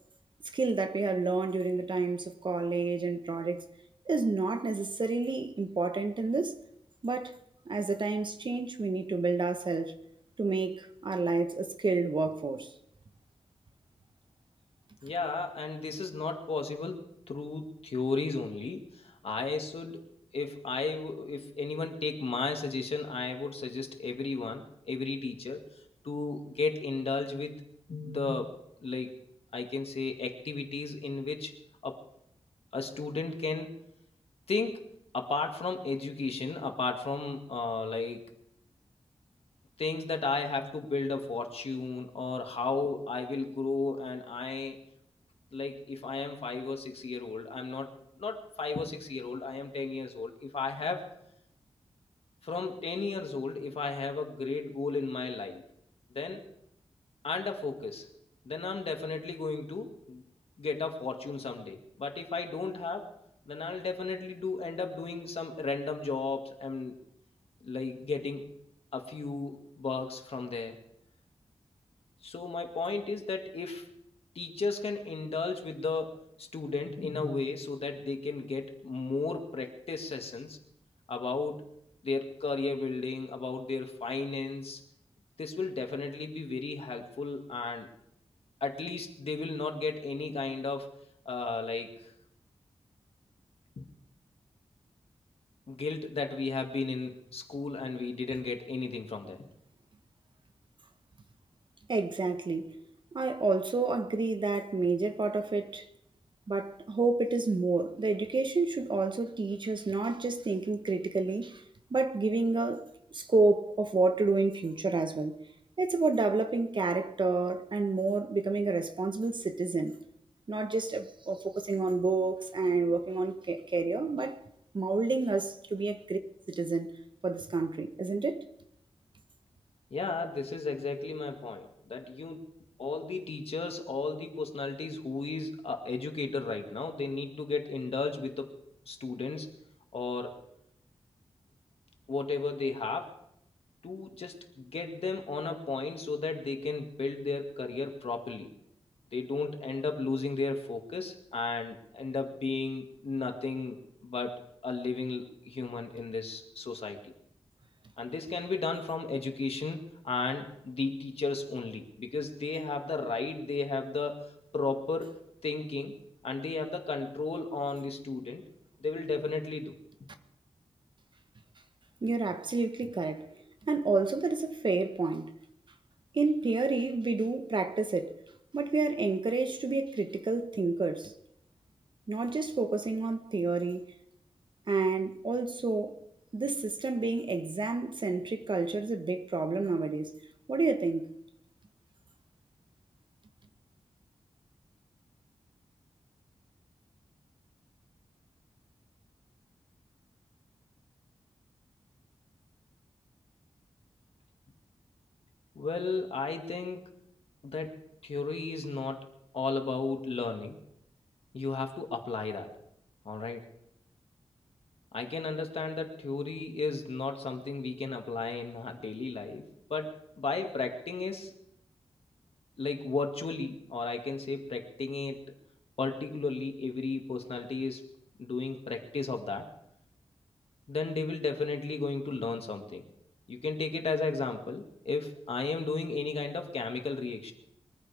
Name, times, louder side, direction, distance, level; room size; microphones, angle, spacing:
voice 1, 0.5-3.6 4.0-6.5 7.0-7.4 7.6-9.9 10.4-12.7 101.9-102.8 103.1-105.9 106.5-111.6 111.9-112.8 113.1-115.4 115.8-120.0 120.5-124.4 124.7-126.2 126.5-126.9 127.2-128.4 172.0-173.3 173.6-175.3 176.1-178.1 178.5-181.1 182.1-183.8 184.7-186.0 186.3-190.2 190.5-191.1, right 3 dB, 50° right, 1.3 m, -29 dB
voice 2, 15.0-20.0 20.3-25.6 26.0-29.2 29.5-31.5 31.8-32.0 32.7-33.7 34.5-34.9 35.1-38.2 39.8-44.8 45.5-47.9 48.2-51.0 52.4-55.6 56.1-56.4 57.2-58.1 58.4-60.2 60.6-63.1 63.5-67.0 67.6-68.5 68.9-70.7 72.2-73.9 74.4-80.6 81.1-81.7 82.0-84.8 85.4-87.9 88.6-90.9 91.3-92.1 93.8-93.9 95.7-99.5 129.9-132.5 132.8-138.5 138.9-139.5 139.9-140.3 142.1-143.2 143.8-148.5 149.1-157.1 158.0-166.0 166.2-168.4 168.8-169.7 205.6-206.8 207.4-209.1 209.3-210.6 211.3-212.5 213.0-213.5 214.9-221.3 222.6-225.2 225.8-227.9 228.2-229.5 230.7-232.8 233.3-237.3, left 4 dB, 70° left, 2.2 m, -34 dB
23.0 x 14.5 x 3.6 m
wide cardioid pair, 100°, 11 cm